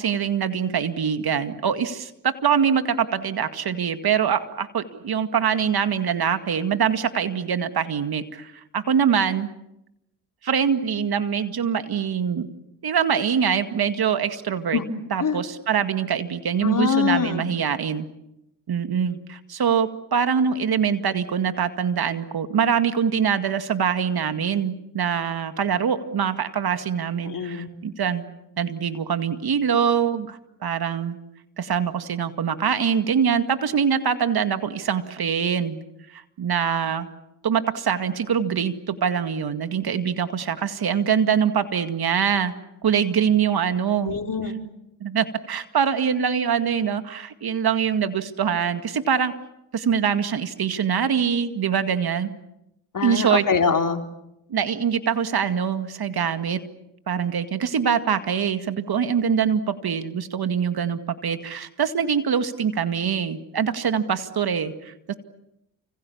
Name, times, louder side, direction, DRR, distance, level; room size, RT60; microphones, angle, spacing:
voice 1, 0.0-9.5 10.4-12.5 12.8-14.8 15.1-18.1 18.7-28.2 28.6-31.2 31.6-35.8 36.1-37.1 37.4-42.5 42.8-44.1 45.0-49.3 49.7-52.3 53.0-53.4 54.5-56.6 57.1-65.1, right 7 dB, 55° right, 9 dB, 2.1 m, -24 dB
voice 2, 16.6-17.5 27.2-27.7 44.0-44.6 52.9-54.0, left 6 dB, 45° left, 4 dB, 3.8 m, -24 dB
30.0 x 26.0 x 7.2 m, 0.85 s
hypercardioid pair, 50°, 46 cm